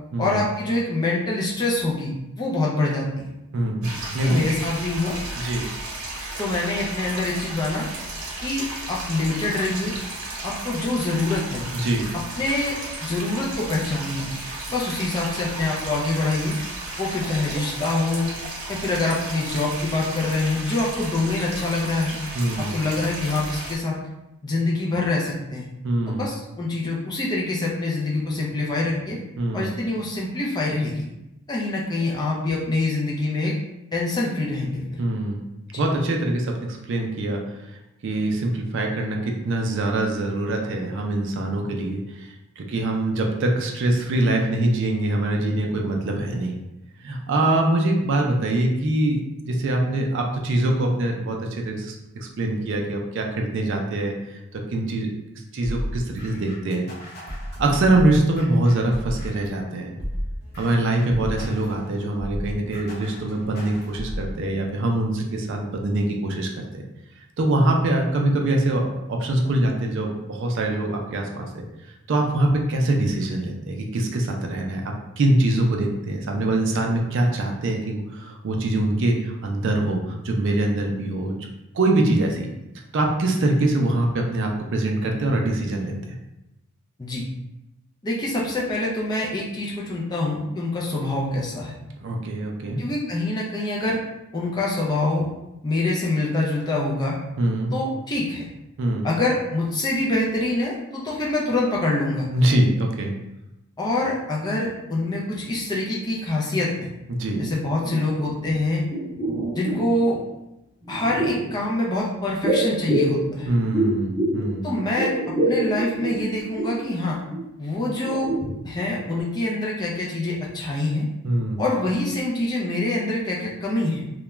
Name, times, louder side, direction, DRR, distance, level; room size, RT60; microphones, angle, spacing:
voice 1, 0.2-3.1 4.2-5.2 6.4-7.9 8.4-9.9 10.4-11.6 12.4-14.3 14.7-16.5 17.0-18.3 18.7-22.2 22.6-24.0 24.4-25.7 26.1-29.2 29.5-31.1 31.5-33.5 33.9-34.8 35.7-35.8 87.0-87.2 88.0-91.7 92.8-94.0 94.3-95.3 95.6-97.2 97.7-98.5 99.0-102.3 103.8-106.9 107.4-108.8 109.5-110.2 110.9-113.5 114.6-115.1 115.4-117.2 117.6-118.3 118.6-121.1 121.6-124.0, left 2 dB, 20° left, -4 dB, 0.4 m, -25 dB
voice 2, 3.5-4.4 5.4-5.7 11.7-12.0 22.3-22.7 25.8-26.2 29.4-29.7 35.0-35.4 35.7-37.4 38.0-46.5 47.0-55.1 55.5-56.9 57.6-59.9 60.6-66.8 67.2-68.8 69.1-71.6 72.1-81.5 81.7-82.5 82.9-85.9 92.0-92.8 97.4-97.7 98.8-99.1 102.3-103.1 107.1-107.4 113.5-114.7 121.2-121.6, right 1 dB, 55° right, 1 dB, 0.4 m, -23 dB
sound 1, 3.8-23.8, right 2 dB, 70° right, 0.9 m, -34 dB
sound 2, 55.6-59.6 60.0-64.4, equal, 45° left, 0.8 m, -33 dB
sound 3, 107.4-107.5 107.7-108.6 108.9-110.0 110.8-111.5 112.4-114.5 114.8-116.9 117.3-117.4 117.9-118.9 119.2-119.3, right 1 dB, ahead, 0.9 m, -26 dB
2.3 x 2.1 x 2.9 m, 0.93 s
head